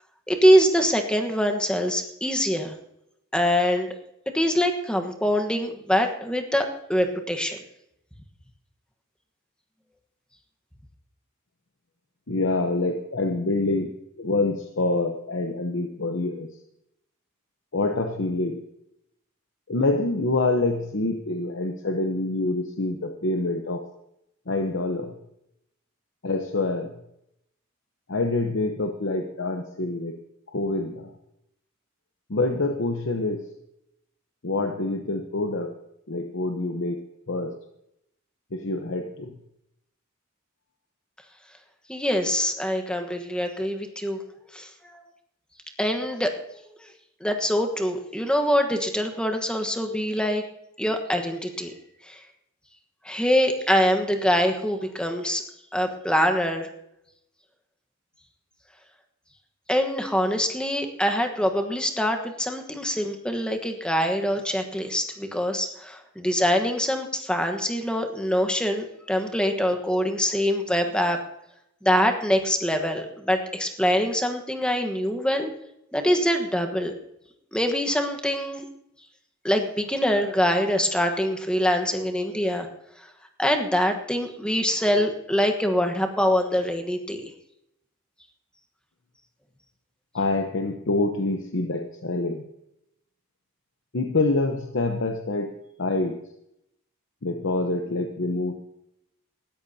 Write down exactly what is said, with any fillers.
It is the second one sells easier, and it is like compounding but with a reputation. Yeah, like I'm building once for and hunting for years. What a feeling. Imagine you are like sleeping and suddenly you receive the payment of nine dollars. I swear, I did wake up like dancing like Govinda. But the question is, what digital product like would you make first if you had to? Yes, I completely agree with you. And that's so true. You know what? Digital products also be like your identity. Hey, I am the guy who becomes a planner. And honestly, I had probably start with something simple like a guide or checklist because designing some fancy no- Notion template or coding same web app that next level. But explaining something I knew well, that is the double. Maybe something like beginner guide or starting freelancing in India, and that thing we sell like a vada pav on the rainy day. I can totally see that selling. People love step by step guides because it like remove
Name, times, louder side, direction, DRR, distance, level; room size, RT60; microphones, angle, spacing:
voice 1, 0.3-2.7 3.3-3.9 4.3-7.6 41.9-44.2 44.5-44.7 44.9-45.0 45.8-46.3 47.2-50.4 50.8-51.7 52.1-52.2 53.0-55.4 55.7-56.7 59.7-71.2 71.8-75.5 75.9-76.9 77.5-78.6 79.4-82.7 83.4-87.3, equal, 5° left, 5 dB, 1.2 m, -24 dB
voice 2, 12.3-13.9 14.2-16.5 17.7-18.6 19.7-23.9 24.5-25.1 26.2-26.9 28.1-30.2 30.5-31.1 32.3-33.5 34.4-35.8 36.1-37.0 37.3-37.6 38.5-39.4 90.1-92.4 93.9-95.5 95.8-96.2 97.2-98.5, left 2 dB, 60° left, 4 dB, 0.9 m, -26 dB
19.5 x 13.5 x 2.8 m, 0.80 s
head